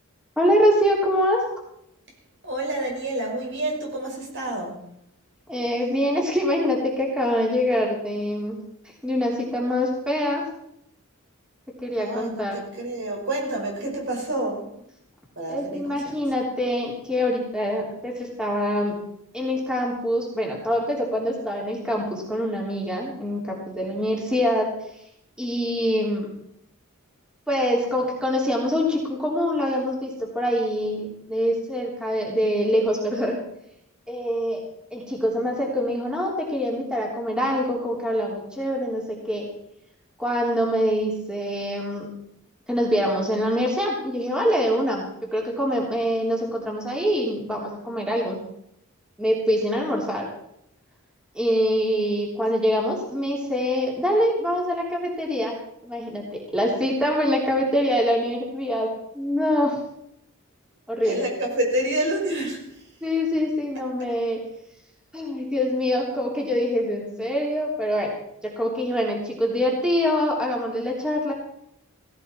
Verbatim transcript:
Hola Rocío, ¿cómo vas? Hola Daniela, muy bien, ¿tú cómo has estado? Eh, bien, es que imagínate que acabo de llegar de, de una cita más fea, te quería Ay, no te contar. creo. Cuéntame, ¿qué te pasó? Para darte Es, mi confianza. imagínate que ahorita pues estaba en el campus, bueno, todo empezó cuando estaba en el campus con una amiga, en el campus de la universidad, y pues como que conocíamos a un chico en común, lo habíamos visto por ahí de cerca, de, de lejos, perdón. Eh, el chico se me acercó y me dijo, no, te quería invitar a comer algo, como que hablamos chévere, no sé qué. Cuando me dice mm, que nos viéramos en la universidad, yo dije, vale, de una, yo creo que come- eh, nos encontramos ahí y vamos a comer algo. Me fui sin almorzar. Y cuando llegamos, me dice, dale, vamos a la cafetería. Imagínate, la cita fue en la cafetería de la universidad. No, En la horrible. cafetería de la universidad. Sí, sí, sí, no me... Ay, Dios mío, como que yo dije, ¿es en serio? Pero bueno, yo como que dije, bueno, el chico es divertido, hagámosle la charla.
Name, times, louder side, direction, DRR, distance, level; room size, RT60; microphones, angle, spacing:
voice 1, 0.4-1.4 5.5-8.6 9.0-10.4 11.8-12.6 15.5-19.0 19.3-24.7 25.4-26.3 27.5-33.4 34.1-34.6 34.9-39.5 40.2-42.1 42.7-48.4 49.2-50.3 51.3-55.5 55.8-59.8 60.9-61.3 63.0-64.4 65.1-68.1 68.4-71.3, equal, 5° right, -2 dB, 3.2 m, -24 dB
voice 2, 2.4-4.8 12.0-12.4 12.7-14.7 15.4-16.1 61.0-62.7, right 1 dB, 60° right, 0 dB, 5.6 m, -28 dB
16.5 x 16.5 x 4.6 m, 0.76 s
head